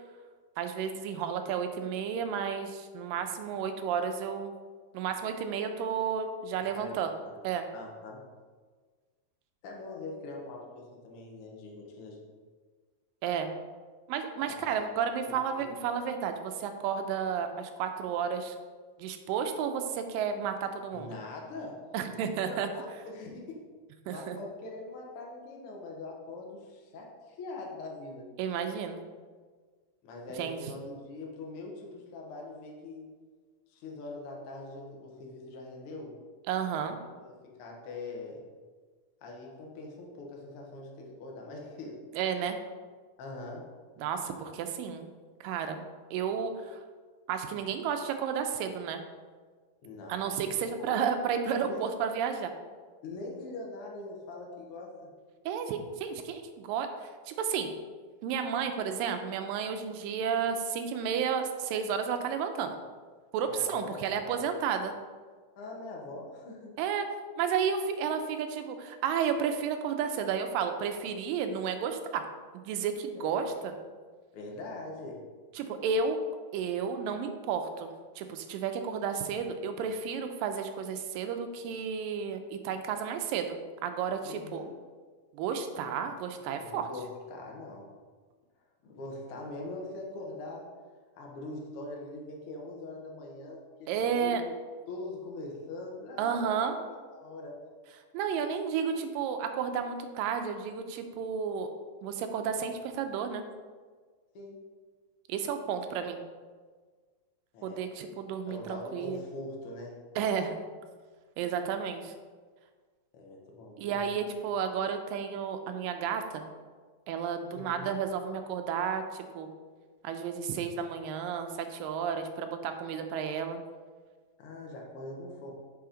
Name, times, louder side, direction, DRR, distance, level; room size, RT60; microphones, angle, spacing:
voice 1, 0.6-4.5 4.9-7.1 7.4-7.7 13.2-13.5 14.1-18.6 19.0-21.1 21.9-22.7 24.1-24.4 28.4-29.0 30.4-30.6 36.5-37.0 42.2-42.6 44.0-45.1 45.4-46.8 47.3-49.0 50.1-52.5 55.5-57.8 58.2-62.8 63.3-64.9 66.8-67.1 67.4-72.2 72.7-73.7 75.6-76.2 76.5-77.9 78.2-84.6 85.3-86.9 93.9-94.4 96.2-96.8 98.1-101.7 102.0-103.4 105.3-106.2 107.6-109.2 110.2-110.5 111.4-112.1 113.8-116.4 117.1-119.5 120.0-123.6, right 7 dB, 80° right, 6 dB, 2.2 m, -32 dB
voice 2, 7.7-8.2 9.6-12.2 14.5-14.9 15.5-15.7 20.9-21.8 22.4-23.4 24.1-28.3 30.0-33.1 33.7-36.2 36.8-37.3 37.6-38.4 39.2-42.0 43.2-43.6 49.8-50.2 50.8-51.1 51.6-51.8 53.0-55.1 63.5-64.4 65.6-66.8 73.1-73.7 74.3-75.2 84.2-84.7 86.5-87.9 88.8-90.7 91.2-93.9 94.2-94.5 94.9-96.4 96.7-97.5 104.3-104.6 107.5-107.8 108.5-110.0 113.1-114.1 117.5-117.9 124.4-125.5, left 2 dB, 90° left, -1 dB, 1.2 m, -42 dB
8.5 x 4.1 x 3.8 m, 1.5 s
omnidirectional pair, 4.1 m